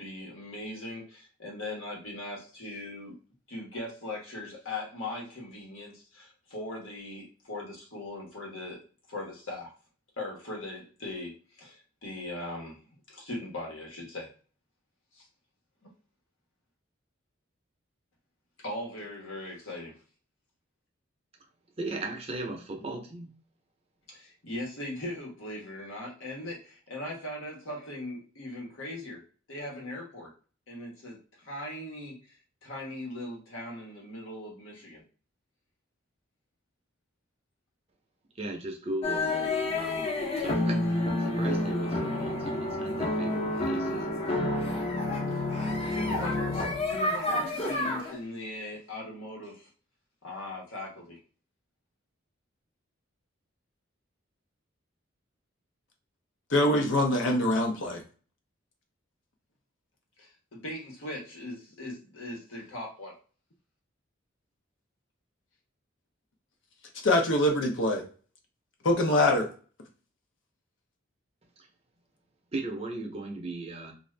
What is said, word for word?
be amazing. And then I've been asked to do guest lectures at my convenience for the for the school and for the for the staff, or for the the the um, student body, I should say. All very, very exciting. Do they actually have a football team? Yes, they do, believe it or not. And they, and I found out something even crazier. They have an airport, and it's a tiny, tiny little town in the middle of Michigan. Yeah, just Google it. Um, so I'm surprised they have a football team. It's not that big of places. In the automotive uh, faculty. They always run the end around play. The bait and switch is is is the top one. Statue of Liberty play. Hook and ladder. Peter, what are you going to be uh,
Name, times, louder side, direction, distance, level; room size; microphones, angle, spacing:
voice 1, 0.0-3.1 3.5-8.8 9.1-9.7 10.2-12.8 13.1-14.3 15.1-15.3 15.8-15.9 18.6-20.0 24.1-29.2 29.5-30.3 30.7-32.2 32.6-35.0 45.3-45.4 45.9-49.7 50.2-51.2 60.2-63.2, left 1 dB, 85° left, 1.2 m, -39 dB
voice 2, 21.8-23.3 38.4-44.2 71.6-71.7 72.5-73.9, right 2 dB, 30° right, 0.6 m, -37 dB
sound 1, 39.0-48.2, left 2 dB, 30° left, 0.6 m, -29 dB
voice 3, 56.5-58.0 67.0-68.0 68.8-69.5, left 1 dB, 70° left, 0.7 m, -24 dB
2.5 x 2.5 x 3.2 m
head